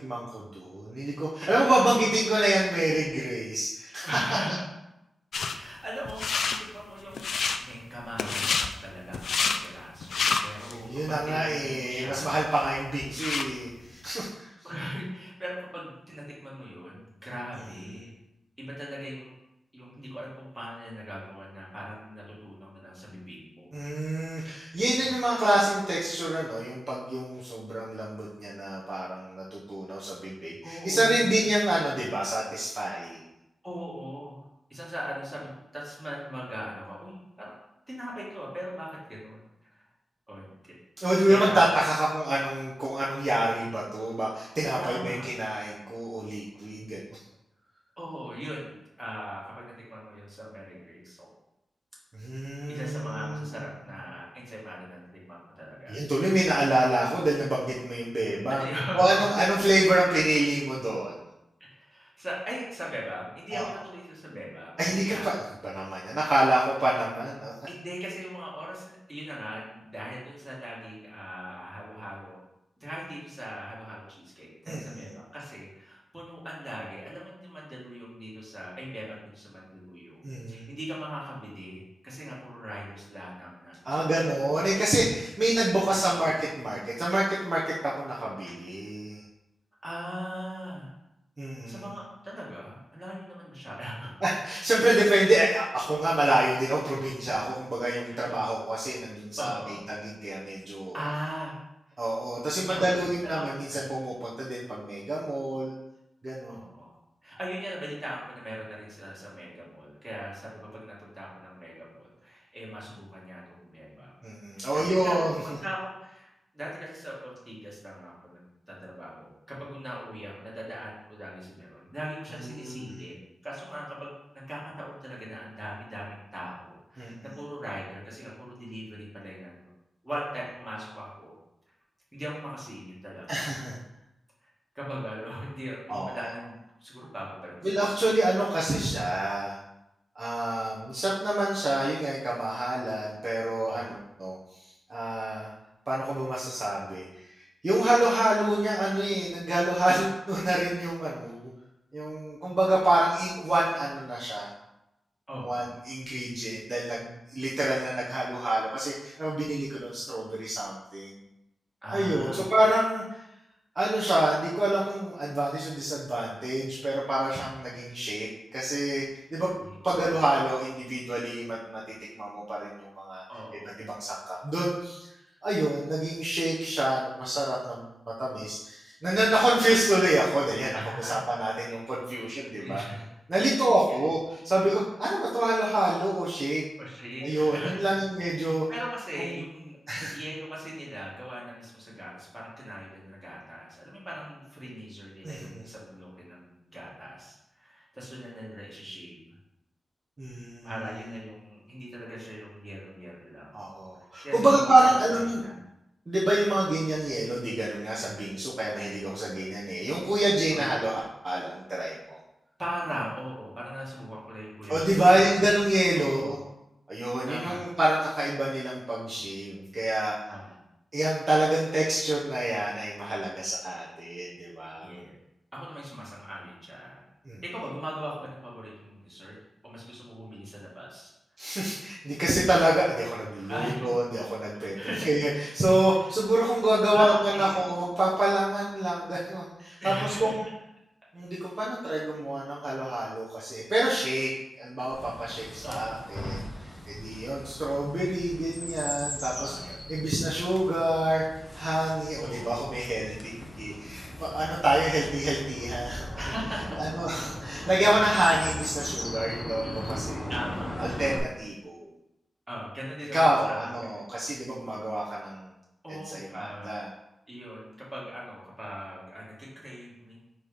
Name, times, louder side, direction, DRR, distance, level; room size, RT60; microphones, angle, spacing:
voice 1, 0.0-4.1 10.8-14.5 23.7-33.2 41.0-47.0 52.1-53.4 55.9-58.7 58.9-61.2 63.5-63.7 64.8-65.3 65.6-67.5 74.7-75.1 80.2-80.6 83.8-89.2 91.4-91.8 94.2-101.0 102.0-105.7 106.2-106.6 114.2-115.3 122.5-123.0 127.0-127.1 133.3-133.8 135.9-136.1 137.6-139.6 140.2-144.4 144.9-145.5 145.9-147.0 147.6-151.5 151.9-154.5 155.4-161.1 161.9-163.2 163.7-169.0 169.3-169.5 169.8-173.2 173.8-175.1 175.4-177.9 178.2-182.8 183.3-184.2 184.4-186.6 187.2-188.6 189.9-190.2 195.2-195.7 200.2-200.7 203.5-205.4 206.1-212.2 214.7-216.4 216.9-220.1 220.9-224.9 227.3-227.4 231.4-234.8 235.0-239.8 240.0-240.4 241.1-246.4 246.9-249.5 249.9-251.2 251.5-253.3 253.6-256.2 256.8-260.3 260.8-261.9 263.1-265.5 266.1-266.9, right 1 dB, 25° right, -7 dB, 1.0 m, -27 dB
voice 2, 1.5-2.1 4.0-4.5 5.5-7.3 7.6-12.3 14.6-18.1 18.6-19.4 19.7-23.7 25.0-25.1 30.6-31.3 33.6-34.4 34.7-37.6 37.9-39.4 39.7-39.8 40.3-40.7 41.3-41.7 44.8-45.3 48.0-51.3 52.7-56.0 58.5-59.2 61.6-65.3 67.7-72.4 72.8-84.2 85.8-86.3 89.8-90.9 91.7-94.1 98.1-98.4 99.4-99.9 100.9-101.6 102.5-103.6 103.9-104.0 106.5-106.9 107.2-114.1 114.7-118.4 118.7-123.2 123.4-129.7 130.0-131.4 132.1-133.5 134.7-137.8 143.7-144.0 155.3-155.8 161.8-162.5 169.6-170.2 173.3-173.7 180.7-181.2 182.1-183.0 183.5-184.0 186.8-187.8 188.2-189.8 190.1-199.2 200.6-203.6 204.2-205.6 210.5-210.7 212.6-215.1 215.9-216.4 217.3-217.7 220.3-220.6 224.6-225.1 225.5-227.0 227.4-229.4 229.6-231.1 233.5-233.9 234.6-235.1 235.9-236.2 236.9-237.6 239.8-240.4 244.8-245.2 245.6-246.2 249.3-249.9 252.1-252.7 256.1-256.8 259.6-260.8 262.5-263.9 265.8-266.8 267.3-270.2, equal, 5° right, -7 dB, 2.1 m, -40 dB
Lint Roller, 5.3-5.6 6.1-6.6 7.1-7.6 8.2-8.7 9.1-9.6 10.0-10.7 11.2-11.3 12.0-12.1 12.4-13.5, left 5 dB, 80° left, 0.4 m, -28 dB
Chirp tweet, 244.9-261.2, left 1 dB, 15° left, 0.9 m, -38 dB
4.7 x 4.3 x 5.2 m, 0.88 s
wide cardioid pair, 155°, 0 cm